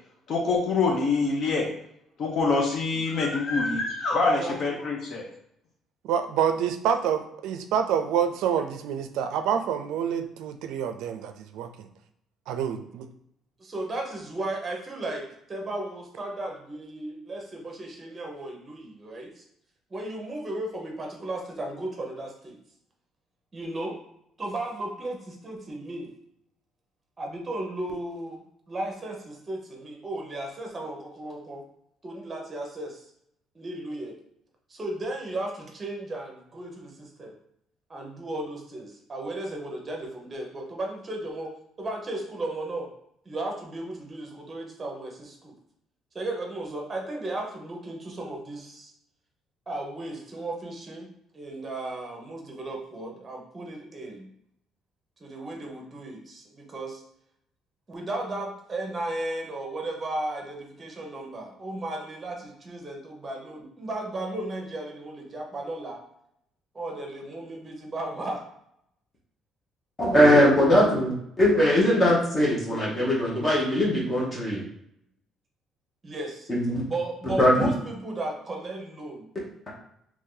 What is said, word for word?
tó kó kúrò ní ilé ẹ̀ tó kó lọ sí Maiduguri. Báwo lẹ ṣe fẹ́ trace ẹ̀? But, but it's part of it's part of what some of these ministers, apart from only two, three of them that is working. I mean, so that is why I feel like Teba will standard be, let's say, Bosheshenia or Louis, right? When you move away from a particular state and go to another state, you know, to have no plate state in me, I be told low license state in me. Oh, the access our to need that access need Louis. So then you have to change and go into the system and do all those things. Awareness and going to judge from there. But to ban change your mom, to ban change school or no, you have to be able to do this go to register with school. So I get so I think they have to look into some of these uh, ways to often shame in uh, most developed world and put it in to the way they will do it. Because without that N I N or whatever identification number, oh man, that's trace and to balloon. Back balloon Nigeria will only Japanola or the movie bit baba. Uh, but that if, uh, isn't that safe for like everybody? But you believe the country? Yes. Mm-hmm. But, but most people that collect loan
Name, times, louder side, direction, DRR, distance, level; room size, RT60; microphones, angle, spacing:
voice 1, 0.3-1.7 2.2-5.2, left 3 dB, 50° left, 0 dB, 0.6 m, -25 dB
voice 2, 4.2-4.8 13.6-19.4 19.9-22.6 23.5-24.0 24.4-26.1 27.2-31.6 32.0-33.1 33.5-34.1 34.7-37.3 37.9-41.5 41.8-42.9 43.2-45.5 46.1-48.9 49.7-54.3 55.2-57.0 57.9-66.0 66.7-68.5 70.3-70.5 76.0-76.5 76.9-79.3, right 2 dB, 20° right, 1 dB, 0.8 m, -35 dB
voice 3, 6.0-11.9 12.5-13.1, right 8 dB, 90° right, 8 dB, 0.4 m, -27 dB
voice 4, 70.0-74.6 76.5-76.8 77.4-77.7, equal, 25° left, -5 dB, 0.9 m, -21 dB
3.0 x 2.7 x 3.7 m, 0.74 s
cardioid pair, 150°, 0 cm